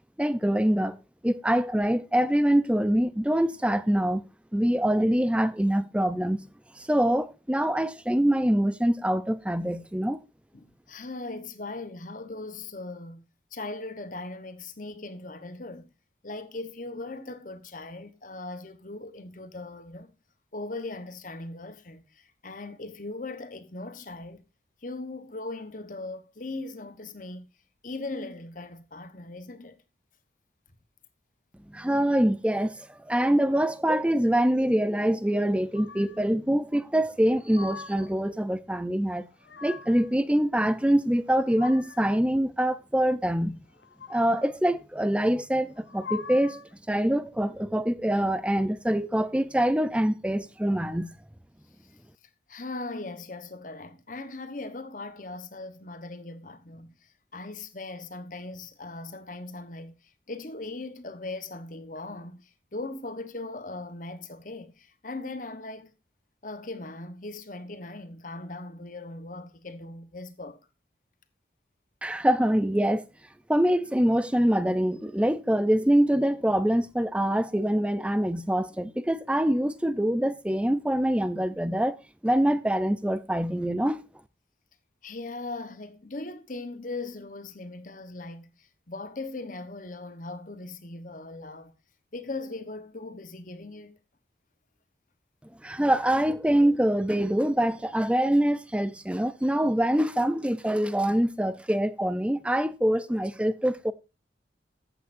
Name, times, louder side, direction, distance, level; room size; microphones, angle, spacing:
voice 1, 0.2-1.0 1.2-4.2 4.5-6.4 6.8-10.2 31.7-39.3 39.6-43.6 44.1-46.6 46.9-51.1 72.0-73.0 73.5-82.0 82.2-84.0 95.6-103.9, right 1 dB, 5° right, 0.6 m, -24 dB
voice 2, 10.5-13.2 13.5-15.9 16.2-20.1 20.5-24.4 24.8-27.5 27.8-29.8 52.5-65.9 66.4-70.6 85.0-91.7 92.1-94.0, left 2 dB, 45° left, 1.2 m, -39 dB
sound 1, 35.7-36.3 37.2-38.2 39.1-40.1 41.1-42.2 43.7-44.6 45.7-46.7, left 5 dB, 80° left, 1.2 m, -43 dB
14.0 x 8.4 x 2.7 m
head